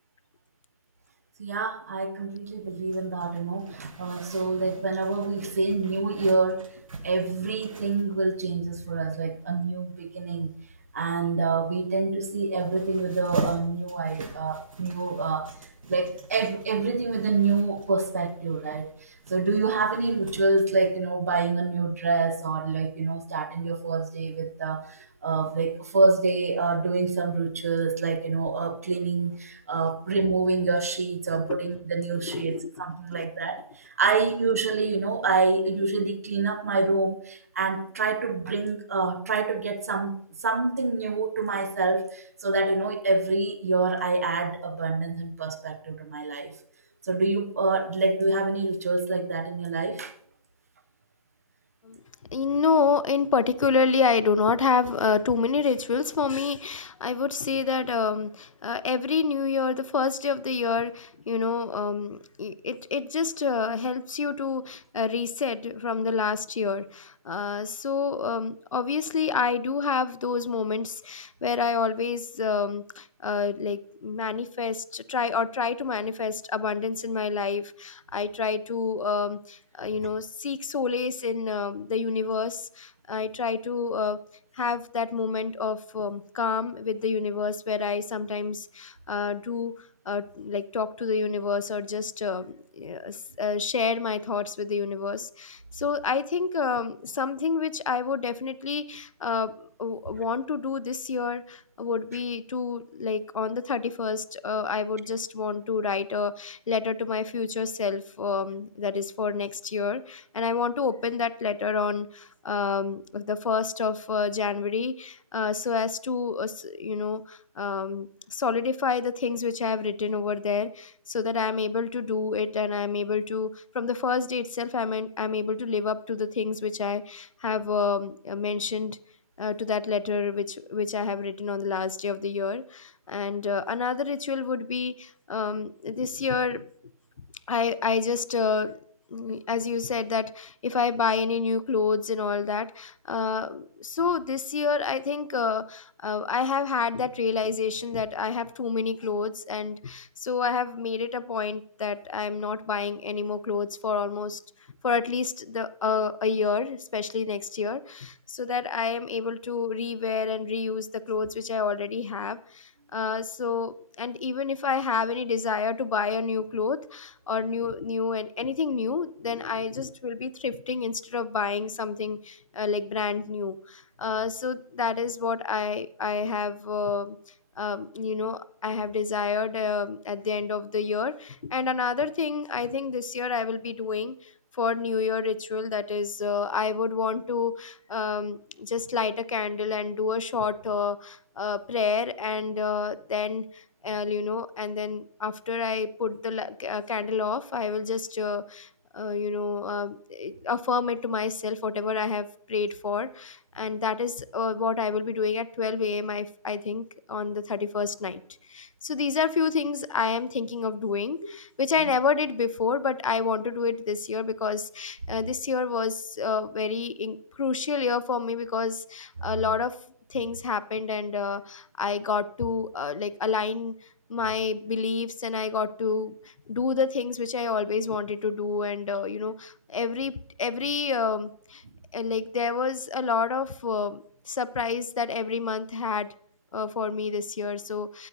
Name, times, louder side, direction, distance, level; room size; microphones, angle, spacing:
voice 1, 1.4-6.7 7.0-10.5 10.9-15.5 15.9-40.2 40.4-46.6 47.0-50.1 211.8-211.9 215.1-215.2, right 3 dB, 25° right, 0.5 m, -26 dB
Zipper (clothing), 2.4-21.0, right 3 dB, 60° right, 1.4 m, -42 dB
voice 2, 32.1-32.7 33.1-33.3 51.8-52.0 52.3-84.2 84.5-89.7 90.1-129.0 129.4-136.7 137.5-138.7 139.1-154.4 154.8-177.2 177.6-184.3 184.6-208.2 208.5-219.7 220.1-223.7 224.1-230.1 230.4-231.6 231.9-236.1 236.5-238.1, left 5 dB, 60° left, 0.6 m, -28 dB
12.0 x 9.2 x 2.7 m
figure-of-eight pair, 165°, 19 cm